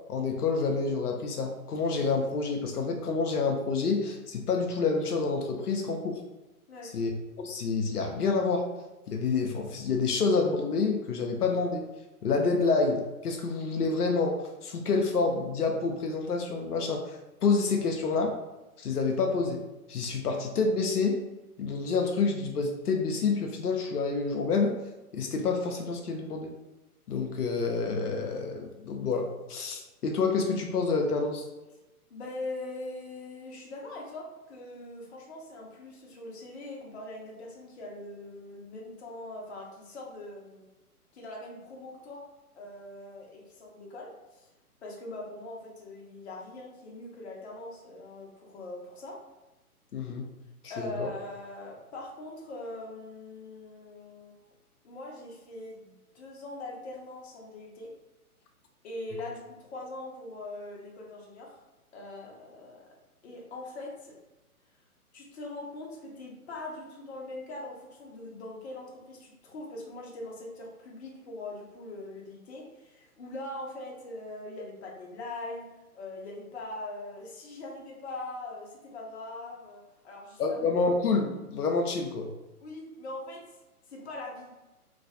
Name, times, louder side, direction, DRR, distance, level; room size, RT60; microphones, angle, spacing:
voice 1, 0.1-6.2 6.8-8.6 9.1-11.8 12.2-18.3 18.8-19.6 19.9-21.2 21.6-24.8 25.1-26.5 27.1-31.5 49.9-50.2 50.6-51.1 80.4-82.3, left 4 dB, 85° left, 2 dB, 0.7 m, -28 dB
voice 2, 32.1-40.7 41.1-42.2 42.5-44.5 44.8-49.2 50.7-54.4 54.8-57.9 58.8-61.6 61.9-62.9 63.2-64.2 65.1-75.7 75.9-80.6 82.6-83.6 83.9-84.5, left 2 dB, 45° left, -2 dB, 0.9 m, -42 dB
3.0 x 2.6 x 2.6 m, 1.1 s
hypercardioid pair, 135°, 45 cm